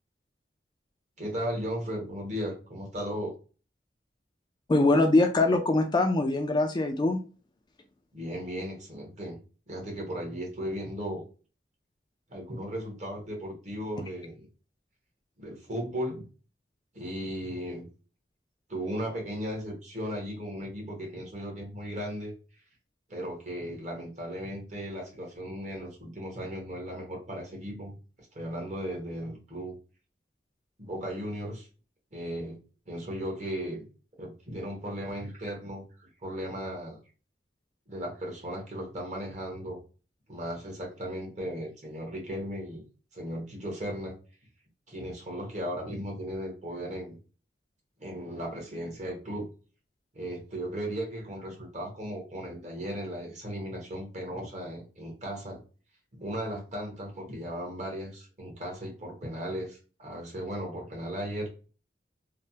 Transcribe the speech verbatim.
¿Qué tal, Jonfer? Buenos días, ¿cómo está todo? Muy buenos días, Carlos, ¿cómo estás? Muy bien, gracias. ¿Y tú? Bien, bien, excelente. Fíjate que por allí estuve viendo algunos resultados deportivos de- del fútbol y tuve una pequeña decepción allí con un equipo que pienso yo que es muy grande, pero que lamentablemente la situación en los últimos años no es la mejor para ese equipo. Estoy hablando de- del club Boca Juniors. Eh, pienso yo que eh, tiene un problema interno, un problema de las personas que lo están manejando, más exactamente el señor Riquelme y el señor Chicho Serna, quienes son los que ahora mismo tienen el poder en, en la presidencia del club. Este, yo creería que con resultados como con el de ayer, en la, esa eliminación penosa en, en casa, una de las tantas, porque ya van varias en casa y por penales, a veces, bueno, por penal ayer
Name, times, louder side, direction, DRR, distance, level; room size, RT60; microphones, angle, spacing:
voice 1, 1.2-3.4 8.1-9.4 9.7-11.2 12.3-14.5 15.4-16.2 16.9-17.9 18.7-22.3 23.1-28.0 28.3-29.8 30.8-31.7 32.1-33.9 34.2-35.9 36.2-37.0 37.9-39.8 40.3-42.9 43.1-44.1 44.9-47.2 48.0-49.5 50.1-55.6 56.2-61.5, equal, 45° right, -1 dB, 1.1 m, -36 dB
voice 2, 4.7-7.2, left 2 dB, 25° left, 5 dB, 0.3 m, -23 dB
3.1 x 2.1 x 2.7 m, 0.36 s
head